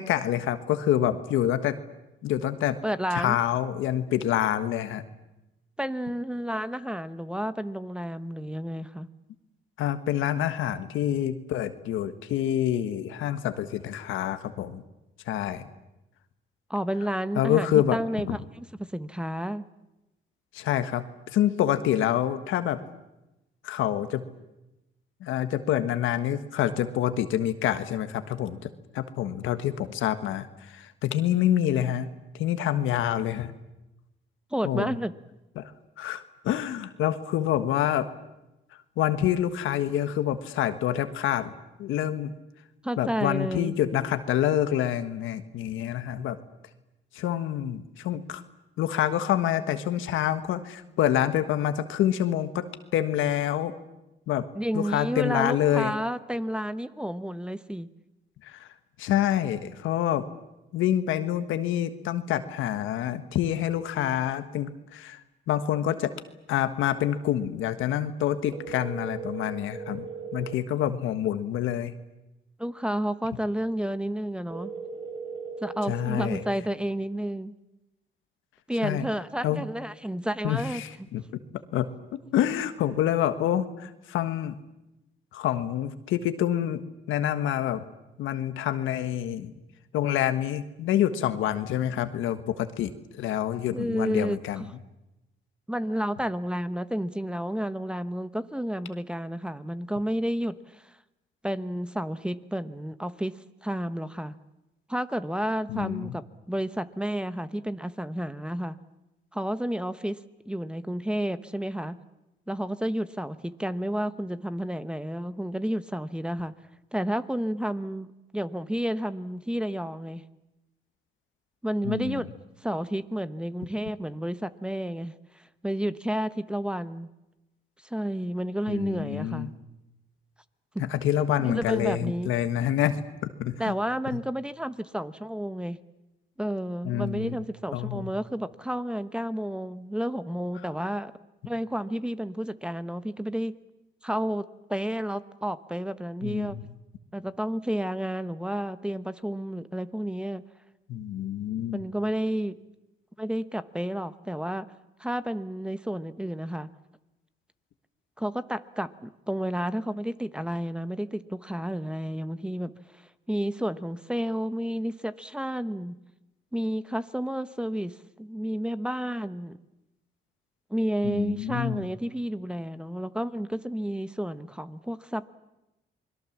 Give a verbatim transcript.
กะเลยครับ ก็คือแบบอยู่ตั้งแต่อยู่ตั้งแต่เปิดร้านเช้ายันปิดร้านเลยฮะเป็นร้านอาหารหรือว่าเป็นโรงแรมหรือยังไงคะอ่าเป็นร้านอาหารที่เปิดอยู่ที่ห้างสรรพสินค้าครับผมใช่อ๋อเป็นร้านแล้วอาหารที่ก็คือแบบ ตั้งในห้างสรรพสินค้าใช่ครับซึ่งปกติแล้วถ้าแบบเขาจะเอ่อจะเปิดนานๆนี่เขาจะปกติจะมีกะใช่ไหมครับถ้าผมจะถ้าผมเท่าที่ผมทราบมาแต่ที่นี่ไม่มีเลยฮะที่นี่ทำยาวเลยฮะโหโอ้ ดมาก แล้วคือแบบว่าวันที่ลูกค้าเยอะๆคือแบบสายตัวแทบขาดเริ่มเข้าใจแบบวันเลยที่หยุดนักขัตฤกษ์เลยเนี่ยอย่างเงี้ยนะฮะแบบช่วงช่วงลูกค้าก็เข้ามาแต่ช่วงเช้าก็เปิดร้านไปประมาณสักครึ่งชั่วโมงก็เต็มแล้วแบบอย่างนี้ลูกค้าเต็เวมร้านเลย ลาลูกค้าเต็มร้านนี่หัวหมุนเลยสิใช่เพราะว่าวิ่งไปนู่นไปนี่ต้องจัดหาที่ให้ลูกค้าเป็นบางคนก็จะอ่ามาเป็นกลุ่มอยากจะนั่งโต๊ะติดกันอะไรประมาณเนี้ยครับบางทีก็แบบหัวหมุนไปเลยลูกค้าเขาก็จะเรื่องเยอะนิดนึงอะเนาะจะเอาใช่ตามใจตัวเองนิดนึงเปลี่ยใช่นเถอะถ้าแล้ว กันนะเห็นใจมาก ผมก็เลยแบบโอ้ฟังของที่พี่ตุ้มแนะนำมาแบบมันทำในโรงแรมนี้ได้หยุดสองวันใช่ไหมครับแล้วปกติแล้วหยุดคือวันเดียวเหมือนกันมันแล้วแต่โรงแรมนะแต่จริงๆแล้วงานโรงแรมมันก็คืองานบริการนะคะมันก็ไม่ได้หยุดเป็นเสาร์อาทิตย์เหมือนออฟฟิศไทม์หรอกค่ะถ้าเกิดว่าอืทำกับมบริษัทแม่ค่ะที่เป็นอสังหาค่ะเขาก็จะมีออฟฟิศอยู่ในกรุงเทพใช่ไหมคะแล้วเขาก็จะหยุดเสาร์อาทิตย์กันไม่ว่าคุณจะทำแผนกไหนแล้วคุณก็ได้หยุดเสาร์อาทิตย์อะค่ะแต่ถ้าคุณทำอย่างของพี่ทำที่ระยองไง มันอืมไม่ได้หยุดเสาร์อาทิตย์เหมือนในกรุงเทพเหมือนบริษัทแม่ไงมันหยุดแค่อาทิตย์ละวันใช่มันก็เลอืยเหนื่อยอะค่ะ มอาทิตย์ละวันมันจะเหมือนกันเลยเป็นแบบนี้เลยนะเนี่ย แต่ว่ามันก็ไม่ได้ทำสิบสองชั่วโมงไงเอออืมมันไม่ได้ทำสิบสองโอ้ชั่วโมงมันก็คือแบบเข้างานเก้าโมงเลิกหกโมงแต่ว่าด้วยความที่พี่เป็นผู้จัดการเนาะพี่ก็ไม่ได้เข้าเป๊ะแล้วออกไปแบบนั้นอืพี่ก็มอาจจะต้องเคลียร์งานหรือว่าเตรียมประชุมหรืออะไรพวกนี้ อืมันก็มไม่ได้ไม่ได้กลับเป๊ะหรอกแต่ว่าถ้าเป็นในส่วนอื่นๆนะคะเขาก็ตัดกลับตรงเวลาถ้าเขาไม่ได้ติดอะไรนะไม่ได้ติดลูกค้าหรืออะไรอย่างบางทีแบบมีส่วนของเซลล์มีรีเซพชันมี คัสตอเมอร์ เซอร์วิส มีแม่บ้านมีอืช่างอะไรเงี้ยมที่พี่ดูแลเนาะแล้วก็มันก็จะมีส่วนของพวกซับ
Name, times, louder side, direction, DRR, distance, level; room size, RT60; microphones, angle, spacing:
voice 1, 0.0-1.8 2.2-2.8 3.1-5.0 9.8-14.8 15.3-15.6 17.3-18.0 18.2-18.4 20.5-22.8 23.6-24.3 25.2-32.1 32.3-33.5 34.6-34.9 35.6-35.7 36.0-38.1 39.0-41.5 41.8-42.3 43.0-46.4 47.1-48.4 48.8-52.7 52.9-53.7 54.3-54.4 54.7-55.9 58.4-58.7 59.0-60.2 60.7-65.2 65.5-66.1 66.5-70.0 70.3-71.9 75.9-76.4 78.8-79.1 79.4-79.6 80.4-81.4 81.7-81.9 82.3-84.5 85.3-86.8 87.1-87.8 88.2-89.5 89.9-94.6 105.7-106.2 121.8-122.3 128.7-129.5 130.8-133.7 134.1-134.2 136.8-137.4 137.7-138.1 146.2-146.6 150.9-151.9 171.0-171.9, left 11 dB, 90° left, 10 dB, 1.5 m, -27 dB
voice 2, 2.8-3.4 5.8-9.1 16.7-18.7 18.9-19.7 34.5-35.1 42.8-43.8 54.5-57.9 72.6-74.7 75.6-77.5 78.7-81.1 93.7-94.7 95.7-100.8 101.4-104.3 104.9-108.8 109.3-112.0 112.5-116.5 116.9-118.1 118.3-120.2 121.6-122.3 122.6-127.1 127.8-129.5 130.7-130.8 131.4-132.3 133.6-135.8 136.4-141.1 141.4-143.6 144.0-144.4 144.7-146.6 147.1-150.4 151.7-152.6 153.2-154.6 155.0-156.7 158.2-166.0 166.5-169.6 170.7-175.3, equal, 5° right, 13 dB, 1.0 m, -31 dB
sound 1, 68.5-70.5 74.5-76.5, right 5 dB, 25° right, 3.1 m, -37 dB
28.0 x 21.5 x 7.3 m, 0.94 s
cardioid pair, 90°, 20 cm